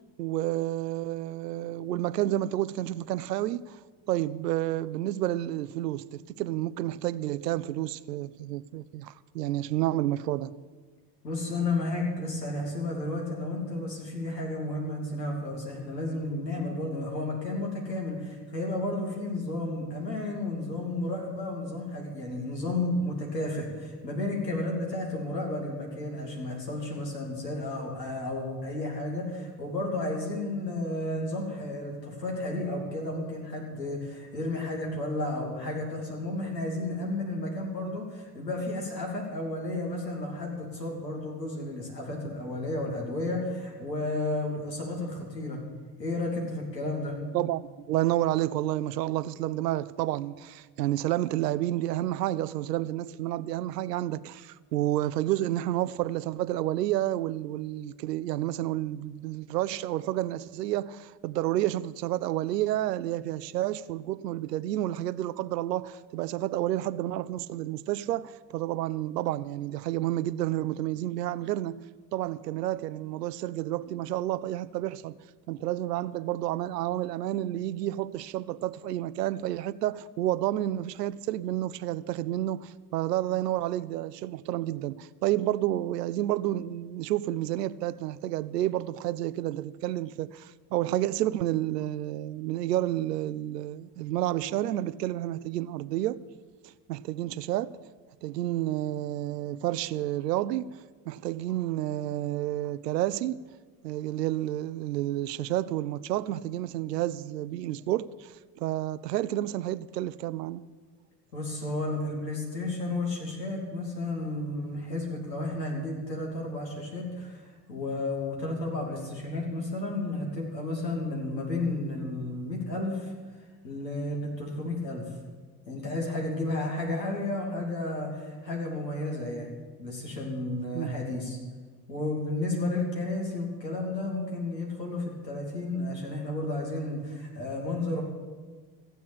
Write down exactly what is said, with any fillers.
و... والمكان زي ما انت قلت كان نشوف مكان حيوي. طيب آه، بالنسبة للفلوس تفتكر ان ممكن نحتاج كام فلوس في, في, في, في يعني عشان نعمل المشروع ده؟ بص انا معاك، بس هنحسبها دلوقتي انا وانت. بس في حاجه مهمه نسيناها خالص، احنا لازم نعمل برضه هو مكان متكامل، فيبقى برضه في نظام امان ونظام مراقبه ونظام حاجه، يعني نظام متكافئ ما بين الكاميرات بتاعه المراقبه للمكان عشان ما يحصلش مثلا سرقه او او اي حاجه. وبرضه عايزين آه، نظام ح- طفايه حريق او كده، ممكن حد يرمي حاجه تولع او حاجه تحصل. المهم احنا عايزين نأمن المكان برضه، يبقى في اسعافات اوليه مثلا لو حد اتصاب، برضه جزء للاسعافات الاوليه والادويه والاصابات الخطيره. ايه رايك انت في الكلام ده؟ طبعا الله ينور عليك، والله ما شاء الله تسلم دماغك طبعا. يعني سلامة اللاعبين دي أهم حاجة أصلا، سلامة الناس في الملعب دي أهم حاجة عندك. وفجزء إن إحنا نوفر الإسعافات الأولية وال, وال... يعني مثلا وال- الرش أو الحقن الأساسية الضرورية، شنطة إسعافات أولية اللي هي فيها الشاش والقطن والبتادين والحاجات دي، لا قدر الله تبقى إسعافات أولية لحد ما نعرف نوصل للمستشفى. فده طبعا طبعا يعني دي حاجة مهمة جدا نبقى متميزين بها عن غيرنا. طبعا الكاميرات، يعني موضوع السرقة دلوقتي ما شاء الله في أي حتة بيحصل، فانت لازم يبقى عندك برضو عمان- عوامل امان، اللي يجي يحط الشنطه بتاعته في اي مكان في اي حته وهو ضامن ان مفيش حاجه تتسرق منه، مفيش حاجه تتاخد منه. فده الله ينور عليك، ده شيء محترم جدا. طيب برضو عايزين برضو نشوف الميزانيه بتاعتنا نحتاج قد ايه برضو في حاجه زي كده. انت بتتكلم في اول حاجه سيبك من ال- من ايجار ال- ال- الملعب الشهري، احنا بنتكلم احنا محتاجين ارضيه، محتاجين شاشات، محتاجين آه، فرش رياضي، محتاجين آه، كراسي آه، اللي هي ال- ال- الشاشات والماتشات، محتاجين مثلا جهاز بي ان سبورت. فتخيل كده مثلا الحاجات دي تكلف كام معانا؟ بص هو البلاي ستيشن والشاشات مثلا حسبة، لو احنا هنجيب تلات أربع شاشات و- وتلات أربع بلاي ستيشنات مثلا، هتبقى مثلا من ما بين المية ألف للتلتمية ألف. يعني أنت عايز حاجة تجيبها حاجة عالية وحاجة حاجة مميزة، يعني بلاي ستيشن حديث. وبالنسبة للكراسي والكلام ده ممكن يدخله في التلاتين، عشان احنا برضه عايزين آه، منظر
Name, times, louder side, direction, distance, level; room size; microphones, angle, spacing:
voice 1, 0.2-3.8 4.1-10.5 47.3-75.1 75.5-96.2 96.6-97.7 98.2-100.7 101.1-103.4 103.8-110.7 130.7-130.9, right 14 dB, 80° right, 0.6 m, -30 dB
voice 2, 11.2-45.6 46.0-47.2 111.3-123.1 123.6-125.0 125.7-129.5 129.8-131.4 131.9-138.0, left 2 dB, 90° left, 3.0 m, -32 dB
15.0 x 8.3 x 8.7 m
hypercardioid pair, 65°, 48 cm